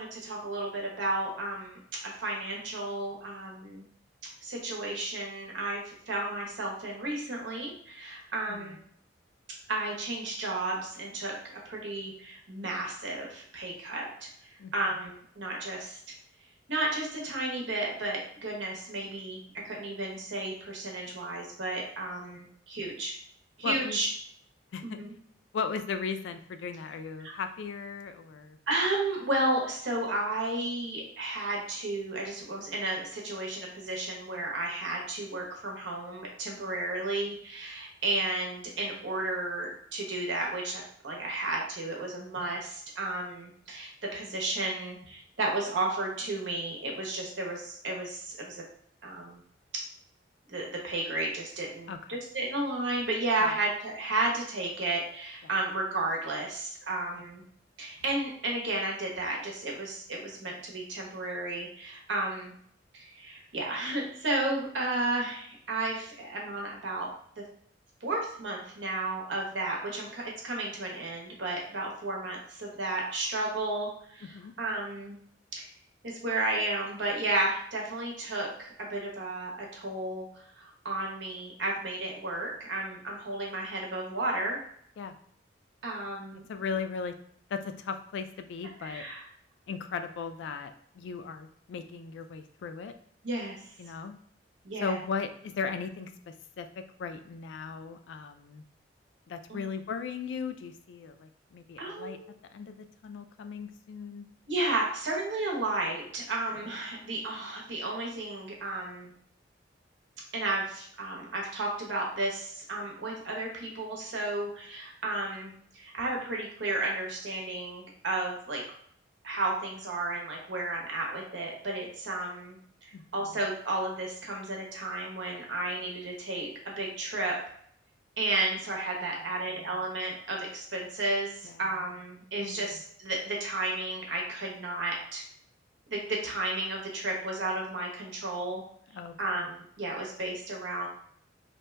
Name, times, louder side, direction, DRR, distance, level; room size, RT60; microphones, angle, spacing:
voice 1, 0.0-3.9 4.4-8.7 9.7-16.0 16.7-23.1 23.6-24.1 24.8-25.1 27.2-27.3 28.7-48.6 49.0-49.4 50.5-57.4 57.8-62.5 62.9-67.1 67.4-67.5 68.0-75.2 75.6-75.7 76.0-84.6 85.8-86.4 88.8-89.2 93.2-93.6 94.6-95.0 99.5-99.7 101.8-102.3 104.5-109.1 110.3-118.6 119.2-127.4 128.2-135.2 135.9-138.6 139.2-140.9, right 2 dB, 85° right, -1 dB, 0.8 m, -33 dB
voice 2, 23.6-24.0 24.7-25.0 25.5-28.6 42.5-42.6 51.9-52.0 53.4-53.5 74.3-74.5 85.0-85.1 86.5-87.1 87.5-89.0 89.7-92.9 93.8-94.2 94.8-98.6 99.3-102.2 102.5-102.8 103.0-104.3 106.5-106.8 122.9-123.4 129.0-129.6 131.4-131.6 132.4-132.7 138.9-139.5, left 5 dB, 75° left, 8 dB, 0.3 m, -37 dB
2.8 x 2.2 x 3.2 m, 0.63 s
head